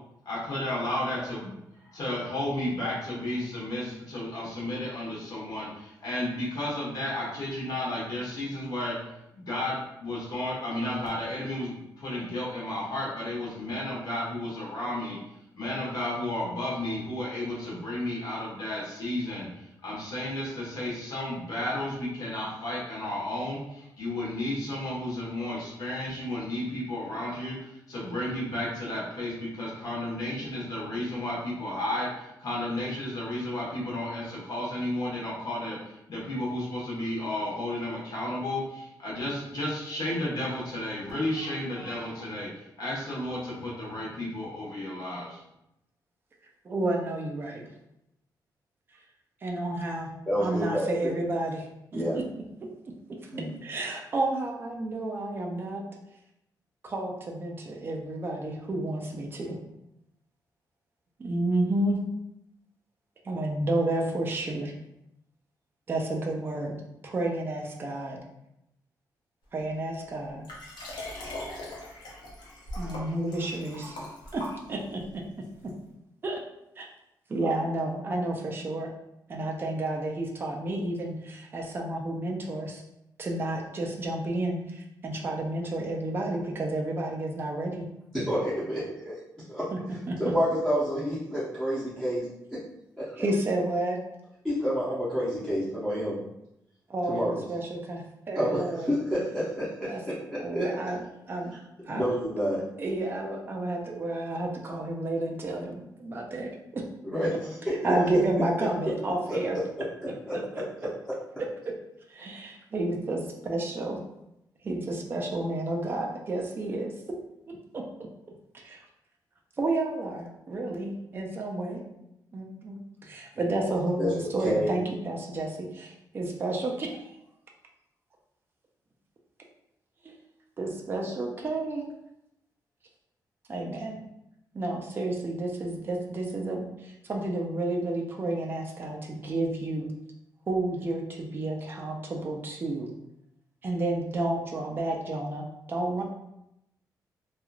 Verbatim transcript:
I couldn't allow that to to hold me back to being submiss to uh, submitted under someone. And because of that, I kid you not, like there's seasons where God was going, I mean not God, the enemy was putting guilt in my heart, but it was men of God who was around me, men of God who are above me, who were able to bring me out of that season. I'm saying this to say some battles we cannot fight on our own. You will need someone who's a more experienced. You will need people around you to bring you back to that place, because condemnation is the reason why people hide. Condemnation is the reason why people don't answer calls anymore. They don't call the the people who's supposed to be uh, holding them accountable. I just just shame the devil today. Really shame the devil today. Ask the Lord to put the right people over your lives. Oh, I know you're right. And on how I'm not for everybody. Yeah. On how I know I am not called to mentor everybody who wants me to. Mm-hmm. And I know that for sure. That's a good word. Pray and ask God. Pray and ask God. Mm-hmm. Yeah, I know. I know for sure. And I thank God that He's taught me, even as someone who mentors, to not just jump in and try to mentor everybody, because everybody is not ready. Wait a minute. So Marcus thought so he's a crazy case. He said what? He's talking about I'm a crazy case. Talking about him. Oh, special kind. I, I, I, no, you're not. Yeah, I, I would have to. Well, I have to call him later and tell him about that. Right. I'll give him my comment off air. He's a special. He's a special man of God. Yes, he is. We all are, really, in some way. Mm-hmm. But that's a whole other story. Okay. Thank you, Pastor Jesse. His special K. The special K. Amen. No, seriously, this is this this is a something to really, really pray and ask God to give you who you're to be accountable to. And then don't draw back, Jonah. Don't run.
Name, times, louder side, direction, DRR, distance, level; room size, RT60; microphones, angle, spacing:
voice 1, 0.2-9.0 9.3-15.2 15.6-19.5 19.8-27.6 27.9-42.5 42.8-45.4, left 1 dB, 60° left, -6 dB, 1.2 m, -33 dB
voice 2, 46.6-47.7 49.4-50.1 50.4-51.7 51.9-52.2 53.6-55.8 56.8-59.6 61.2-62.0 63.2-64.7 65.9-66.8 67.0-68.2 69.5-70.4 72.8-73.9 74.3-74.4 74.7-75.0 76.2-76.4 76.8-76.9 77.3-78.9 79.3-82.8 83.2-87.9 90.1-90.2 93.2-94.0 96.9-98.9 99.9-100.0 100.4-101.0 101.3-101.5 101.9-102.1 102.8-106.8 107.8-109.6 110.1-110.2 110.5-110.6 112.1-114.0 114.6-116.9 117.5-117.8 118.5-118.8 119.6-121.8 122.3-127.1 130.0-130.2 130.6-131.8 133.5-134.0 134.5-139.9 140.5-142.9 143.6-146.0, right 2 dB, 30° right, 0 dB, 0.4 m, -31 dB
voice 3, 50.3-51.1 51.9-52.2 53.3-53.5 88.1-89.2 89.5-89.7 90.2-92.6 93.0-93.1 94.4-96.2 97.1-97.3 98.3-100.7 101.8-102.6 107.0-107.8 108.8-108.9 109.3-109.4 110.0-110.6 124.0-124.7, equal, 5° left, -11 dB, 0.8 m, -29 dB
Liquid, 70.4-75.0 75.7-75.8, left 1 dB, 90° left, 0.8 m, -40 dB
3.0 x 2.4 x 2.3 m, 0.84 s
wide cardioid pair, 140°, 7 cm